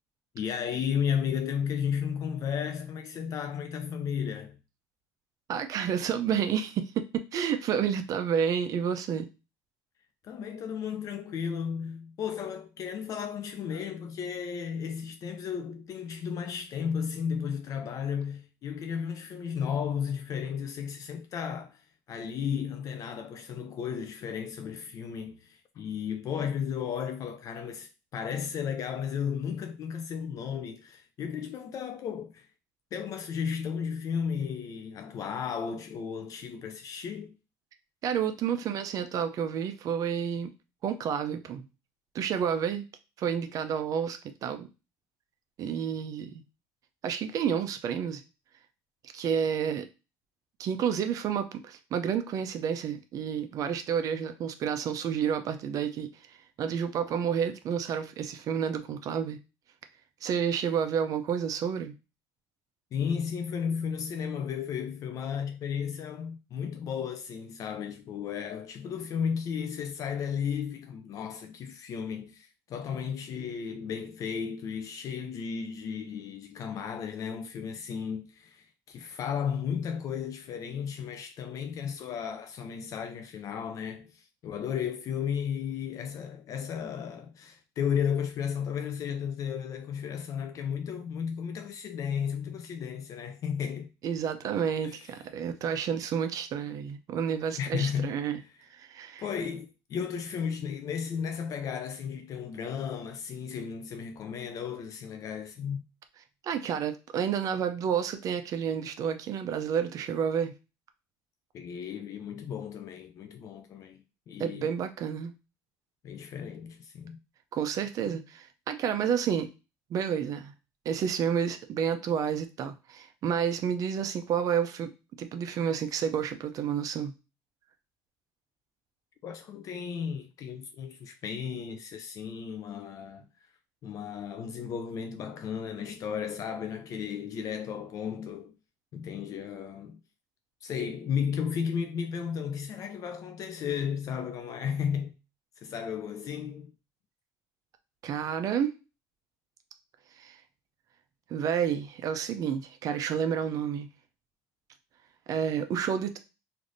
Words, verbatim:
E aí, minha amiga, tempo que a gente não conversa, como é que você tá? Como é que tá a família? Ah, cara, eu tô bem. Família tá bem. E você? Também todo mundo tranquilo. Pô, eu tava querendo falar contigo mesmo, porque esses tempos eu tenho tido mais tempo, assim, depois do trabalho, e eu queria ver uns filmes novos e diferentes. Eu sei que você sempre tá ali, antenado, apostando coisas diferentes sobre filme. E, pô, às vezes eu olho e falo, caramba, esse parece ser legal, mas eu nunca, nunca sei o nome. E eu queria te perguntar, pô, tem alguma sugestão de filme atual ou, de- ou antigo para assistir? Cara, o último filme assim atual que eu vi foi Conclave, pô. Tu chegou a ver? Foi indicado ao Oscar e tal. E acho que ganhou uns prêmios. Que é. Que inclusive foi uma, uma grande coincidência. E várias teorias da conspiração surgiram a partir daí que antes do Papa morrer, tipo, lançaram esse filme, né, do Conclave. Você chegou a ver alguma coisa sobre? Sim, sim, fui, no- fui no cinema ver, foi, foi uma experiência muito boa, assim, sabe? Tipo, é o tipo do filme que você sai dali e fica, nossa, que filme totalmente bem feito e cheio de, de, de camadas, né? Um filme, assim, que fala muita coisa diferente, mas também tem a sua, a sua mensagem final, né? Eu adorei o filme e essa, essa teoria da conspiração talvez não seja tanto teoria da conspiração, né? Porque é muito, muito, muita coincidência, muita coincidência, né? Exatamente, cara. Eu tô achando isso muito estranho. O universo tá estranho. Pô, e, e outros filmes ne- nesse, nessa pegada, assim, de ter um drama, assim, você, me- você me recomenda? Outros, assim, legais, assim? Ai, cara, ainda na vibe do Oscar tem aquele Ainda Estou Aqui, né? Brasileiro, tu chegou a ver? Peguei, vi, muito bom também, muito bom também. É bem E bacana. bem diferente, assim. Com certeza. Ah, cara, mas assim, beleza. Esses filmes bem atuais e tal. Mas me diz assim, qual é o fi- tipo de filme assim que você gosta pra eu ter uma noção? Eu acho que quando tem, tem um um suspense, assim, uma, uma, um desenvolvimento bacana na história, sabe? Naquele direto ao ponto, entende? Ah, sei, me- que eu fique me, me perguntando, o que será que vai acontecer, sabe como é? Você sabe algo assim? Cara, véi, é o seguinte, cara, deixa eu lembrar o nome. É, o show de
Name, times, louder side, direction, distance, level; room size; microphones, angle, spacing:
voice 1, 0.3-4.6 10.2-32.5 32.9-37.3 62.9-93.9 94.8-95.1 97.6-98.2 99.2-105.8 111.5-114.8 116.0-117.2 129.2-133.3 133.8-138.5 138.9-140.0 140.6-145.1 145.6-146.7, left 7 dB, 50° left, 0.4 m, -34 dB
voice 2, 5.5-9.3 38.0-40.5 40.8-41.7 42.1-42.8 43.2-44.7 45.6-46.4 47.0-48.2 49.1-49.9 50.6-59.4 60.2-61.9 94.0-98.4 98.7-99.3 106.4-110.5 114.4-115.3 117.5-119.5 119.9-120.5 120.9-124.9 125.2-127.2 148.0-148.7 150.2-150.4 151.3-153.9 155.3-156.2, right 8 dB, 50° right, 0.4 m, -30 dB
3.2 x 2.5 x 2.5 m
cardioid pair, 105°, 7 cm